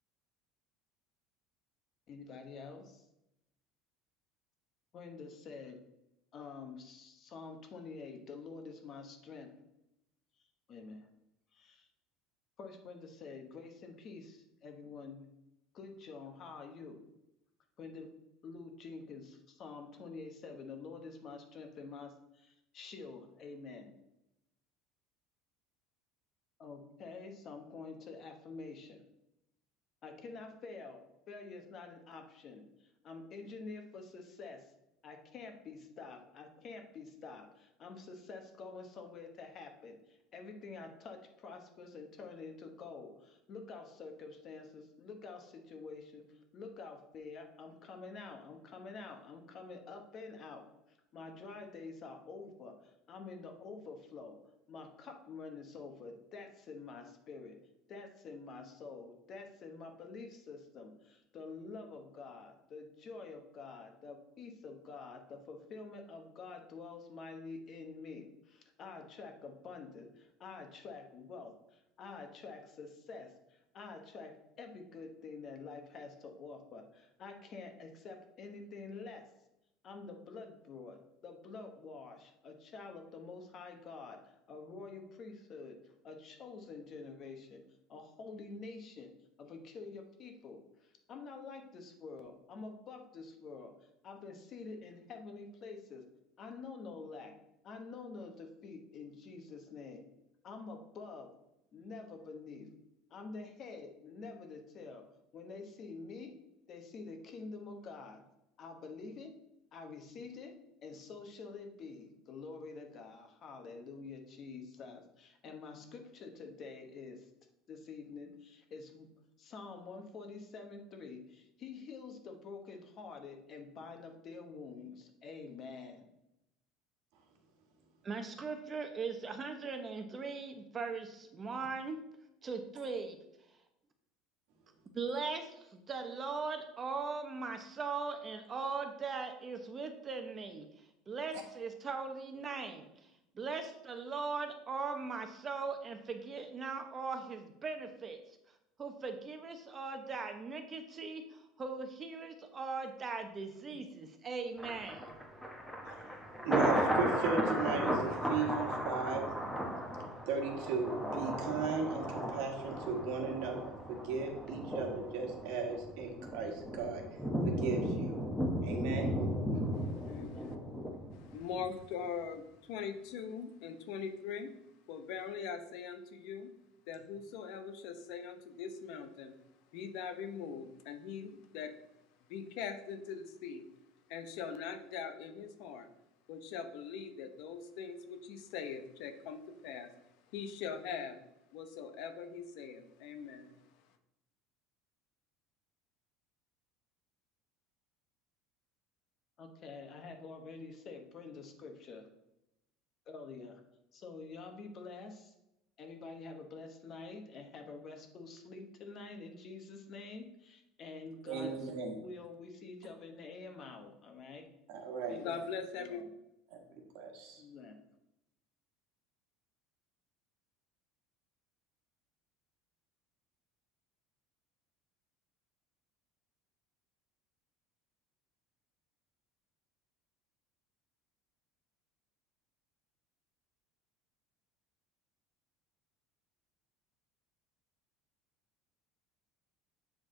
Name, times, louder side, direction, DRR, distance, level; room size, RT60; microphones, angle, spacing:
voice 1, 2.1-3.0 4.9-5.8 6.3-9.6 10.7-11.1 11.5-11.9 12.6-15.3 15.7-17.0 17.8-18.2 18.4-23.9 26.6-29.0 30.0-34.7 35.0-54.4 54.7-57.6 57.9-79.3 79.8-87.6 87.9-93.7 94.0-96.1 96.4-97.3 97.6-100.0 100.4-101.3 101.7-102.7 103.1-105.0 105.3-106.3 106.7-108.2 108.6-109.3 109.7-110.6 110.8-117.3 117.7-119.1 119.4-126.1 170.1-170.6 199.4-202.1 203.1-203.6 203.9-205.3 205.8-211.5 212.0-214.5 215.1-215.5 215.8-216.1 217.4-217.8, left 4 dB, 40° left, 5 dB, 1.1 m, -48 dB
voice 2, 128.0-132.0 132.4-133.2 134.9-140.7 141.1-143.1 143.3-148.2 148.8-155.1, right 4 dB, 25° right, 6 dB, 0.9 m, -40 dB
Thunder, 154.6-171.7 172.1-172.2, equal, ahead, 1.1 m, -36 dB
voice 3, 156.4-159.4 160.3-167.0 167.4-168.2 168.6-169.1 211.3-212.0 214.7-215.2 216.5-217.4, right 5 dB, 75° right, 3 dB, 1.5 m, -36 dB
voice 4, 169.7-170.5 171.1-174.5 174.9-176.5 176.9-179.3 179.7-181.7 182.3-183.7 184.1-185.9 186.3-189.9 190.3-191.2 191.5-193.5 215.2-216.0, left 6 dB, 70° left, 8 dB, 0.8 m, -42 dB
7.6 x 4.7 x 3.8 m, 0.86 s
cardioid pair, 140°, 0 cm